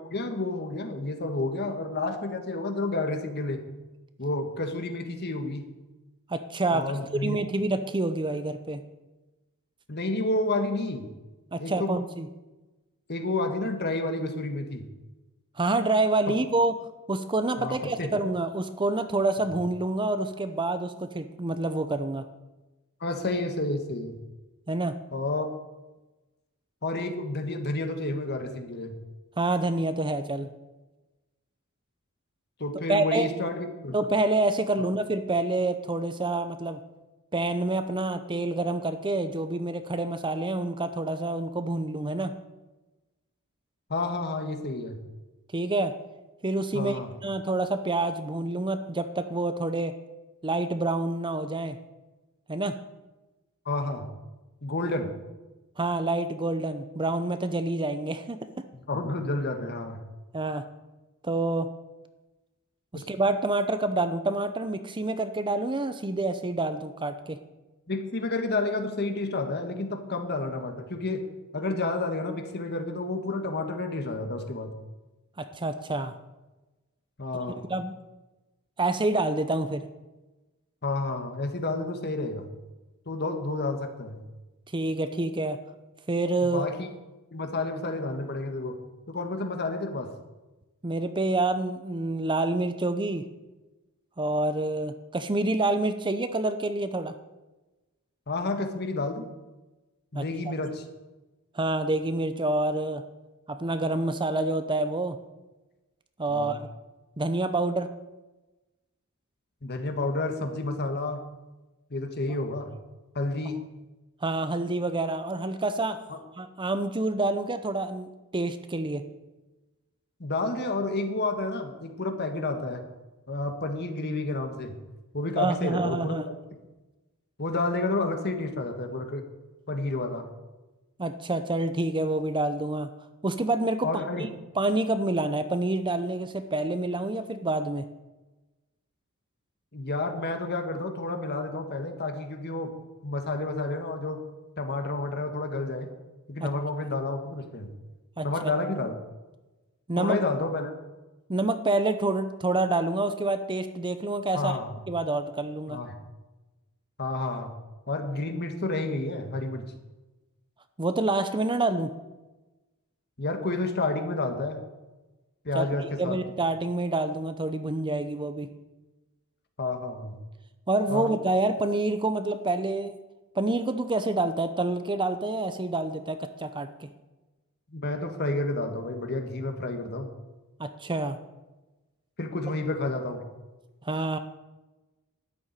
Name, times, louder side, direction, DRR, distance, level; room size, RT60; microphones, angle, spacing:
voice 1, 0.1-3.6 4.2-5.7 6.7-7.4 9.9-11.1 11.6-12.0 13.1-14.9 16.3-16.4 17.6-18.1 23.0-24.2 25.1-25.5 26.8-29.0 32.6-33.9 43.9-45.0 46.7-47.1 53.6-54.1 54.6-55.1 58.7-60.0 62.9-63.1 67.9-71.2 71.5-74.7 77.2-77.6 80.8-82.5 83.1-84.2 86.4-86.9 87.3-88.8 89.1-90.1 98.3-99.3 100.1-100.8 106.3-106.6 109.6-111.2 111.9-112.7 113.1-113.6 116.1-116.2 120.2-122.8 123.3-124.8 125.1-126.4 127.4-129.2 129.7-130.3 133.8-134.3 139.7-142.7 143.0-144.2 144.6-145.9 146.3-147.7 148.2-148.9 149.9-150.7 154.3-154.7 155.7-156.0 157.0-157.5 157.9-159.7 163.2-164.6 165.4-166.2 169.6-170.2 170.9-171.1 177.7-180.1 182.2-183.3, left 2 dB, 50° left, 6 dB, 1.6 m, -30 dB
voice 2, 6.3-6.9 7.2-8.8 11.5-12.3 15.6-16.7 17.1-22.3 24.7-25.0 29.4-30.5 32.9-33.3 33.9-36.8 37.3-42.4 45.5-46.0 46.4-50.0 50.4-51.8 52.5-52.8 55.8-58.6 60.3-60.6 61.2-61.7 62.9-67.4 75.4-76.1 77.7-77.9 78.8-79.8 84.7-85.6 86.1-86.7 90.8-93.3 94.2-97.1 100.1-100.5 101.5-103.0 103.5-105.2 106.2-106.6 107.2-107.9 113.5-113.6 114.2-116.0 116.4-119.0 125.4-126.2 131.0-132.9 133.2-133.9 134.2-134.3 134.6-137.9 146.4-146.5 148.2-148.3 149.9-150.2 151.3-154.5 154.9-155.8 160.8-161.9 165.5-165.7 166.0-168.5 170.7-172.9 173.3-176.9 180.6-181.2 183.8-184.2, right 2 dB, 20° right, 10 dB, 0.7 m, -27 dB
12.5 x 7.0 x 9.7 m, 1.1 s
head